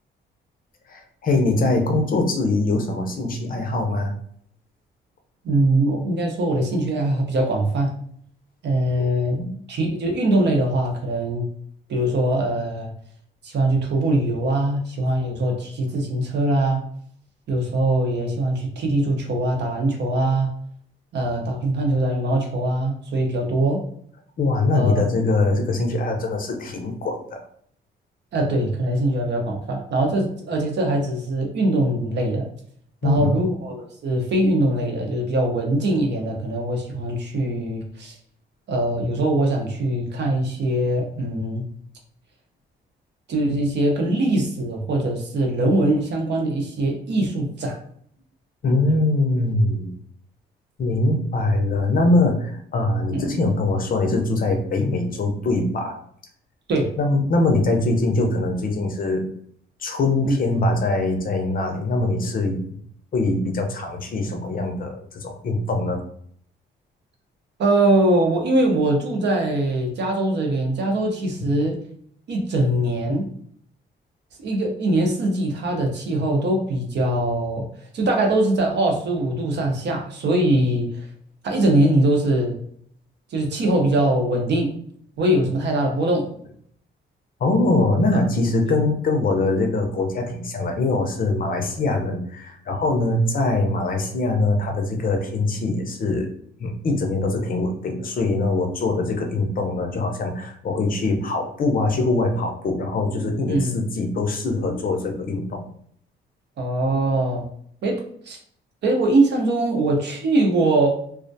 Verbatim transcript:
嘿，你在工作之余有什么兴趣爱好吗？嗯，我应该说我的兴趣爱好比较广泛。嗯，体就运动类的话，可能比如说呃，喜欢去徒步旅游啊，喜欢有时候骑骑自行车啦，有时候也喜欢去踢踢足球啊，打篮球啊，呃，打乒乓球、打羽毛球啊，所以比较多。哇，那你的呃这个这个兴趣爱好真的是挺广的。呃，对，可能兴趣还比较广泛。然后这而且这还只是运动类的，然后如嗯，果是非运动类的，就是比较文静一点的，可能我喜欢去。呃，有时候我想去看一些，嗯，就是一些跟历史或者是人文相关的一些艺术展。嗯，明白了。那么，呃，你之前有跟我说你是住在北美洲，对吧？对。那那么你在最近就可能最近是春嗯。天吧，在在那里。那么你是会比较常去什么样的这种运动呢？呃，我因为我住在加州这边，加州其实一整年一个一年四季，它的气候都比较，就大概都是在二十五度上下，所以它一整年你都是就是气候比较稳定，不会有什么太大的波动。哦，那其实跟跟我的这个国家挺像的，因为我是马来西亚人。然后呢，在马来西亚呢，它的这个天气也是，嗯，一整年都是挺稳定的。所以呢，我做的这个运动呢，就好像我会去跑步啊，去户外跑步，然后就是一年四嗯。季都适合做这个运动。哦，哎哎，我印象中我去过，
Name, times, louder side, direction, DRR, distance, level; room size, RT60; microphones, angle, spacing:
voice 1, 0.9-4.1 9.4-9.5 24.4-27.4 33.0-33.3 43.4-43.6 48.6-49.9 50.8-55.9 57.0-59.3 59.8-62.6 63.1-66.0 71.4-71.5 87.4-96.3 96.6-105.6, left 2 dB, 45° left, 4 dB, 0.5 m, -22 dB
voice 2, 5.4-7.9 8.6-9.4 9.7-11.5 11.9-12.9 13.4-16.8 17.5-20.5 21.1-23.8 24.7-24.9 28.3-32.5 33.0-38.1 38.7-41.6 43.3-47.8 53.1-53.2 56.7-56.9 60.2-60.3 67.6-71.8 72.3-73.2 74.4-77.7 77.9-81.1 81.4-82.6 83.3-84.7 85.2-86.3 103.5-103.8 106.6-107.4 107.8-108.0 108.3-108.4 108.8-110.9, right 1 dB, 60° right, 2 dB, 0.7 m, -22 dB
2.3 x 2.1 x 2.6 m, 0.63 s
cardioid pair, 90°, 20 cm